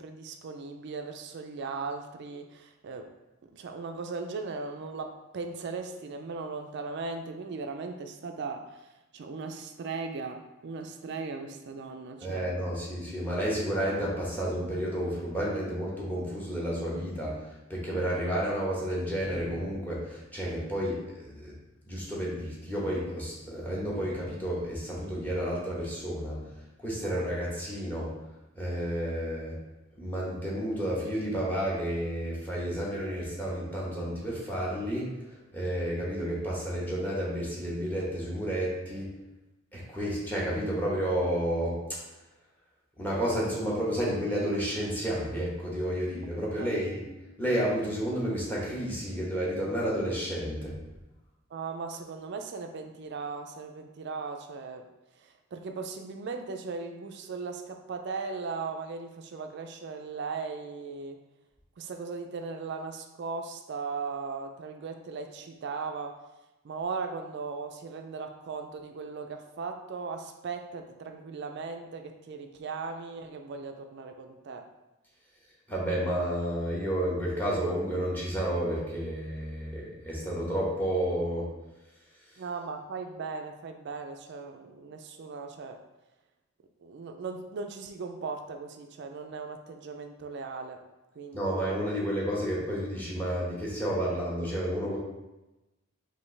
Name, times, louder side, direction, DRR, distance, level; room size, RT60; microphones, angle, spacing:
voice 1, 0.0-3.1 3.5-8.8 9.1-12.5 27.0-27.2 46.6-46.7 51.5-54.9 55.2-61.2 61.8-66.2 66.6-74.7 82.4-85.8 86.8-90.8 91.2-91.4, right 4 dB, 55° right, 5 dB, 0.4 m, -38 dB
voice 2, 12.2-21.5 21.9-26.4 26.8-28.1 28.5-29.6 30.0-39.1 39.7-42.0 43.0-47.0 47.4-50.8 75.7-81.5 91.3-95.0, equal, 10° left, -6 dB, 1.1 m, -31 dB
5.1 x 2.7 x 3.2 m, 1.0 s
head